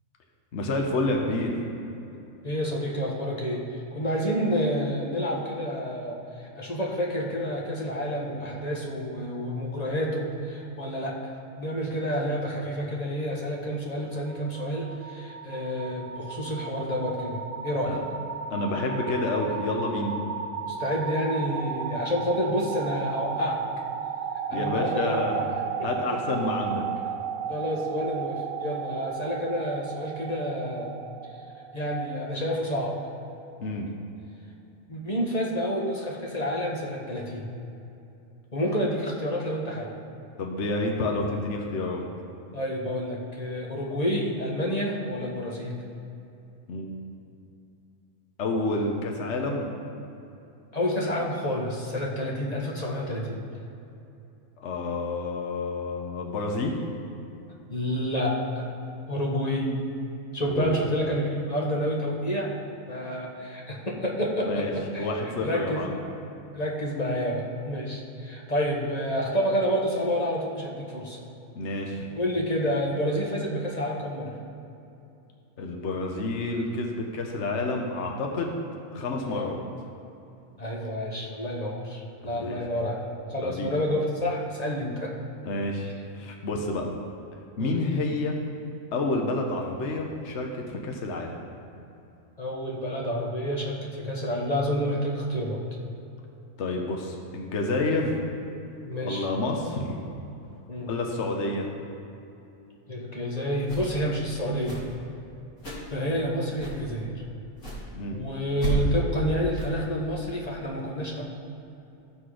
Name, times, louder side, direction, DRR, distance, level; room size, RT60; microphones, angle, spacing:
voice 1, 0.5-1.5 17.8-18.0 18.5-20.1 24.5-25.5 25.8-26.8 33.6-33.9 40.4-42.0 46.7-47.0 48.4-49.7 54.6-56.8 60.5-60.8 64.4-64.7 65.0-66.0 71.5-72.1 75.6-78.6 78.9-79.6 82.2-82.6 83.4-83.7 85.4-86.8 87.6-88.4 88.9-91.4 96.6-98.2 99.0-100.0 100.9-101.7 106.1-106.3 107.9-108.2, left 2 dB, 60° left, 2 dB, 1.2 m, -29 dB
voice 2, 2.4-18.0 20.6-23.6 24.5-25.5 25.8-25.9 27.5-30.9 31.7-33.0 34.9-37.5 38.5-39.9 42.5-45.7 50.7-53.4 57.7-58.7 59.1-59.7 60.3-62.5 62.9-65.1 65.4-66.0 66.5-71.2 72.1-74.3 79.3-79.5 80.6-85.1 87.6-87.8 92.4-95.6 98.8-99.3 100.7-100.9 102.9-104.8 105.9-107.1 108.1-111.2, equal, 30° left, -2 dB, 1.3 m, -29 dB
sound 1, 14.1-32.0, right 7 dB, 70° right, 1.1 m, -34 dB
sound 2, 103.6-104.1 104.6-104.9 105.6-105.9 106.6-106.8 107.6-107.8 108.6-108.9 109.6-109.7, right 1 dB, 75° left, 2.9 m, -31 dB
14.5 x 6.0 x 4.9 m, 2.8 s
omnidirectional pair, 1.4 m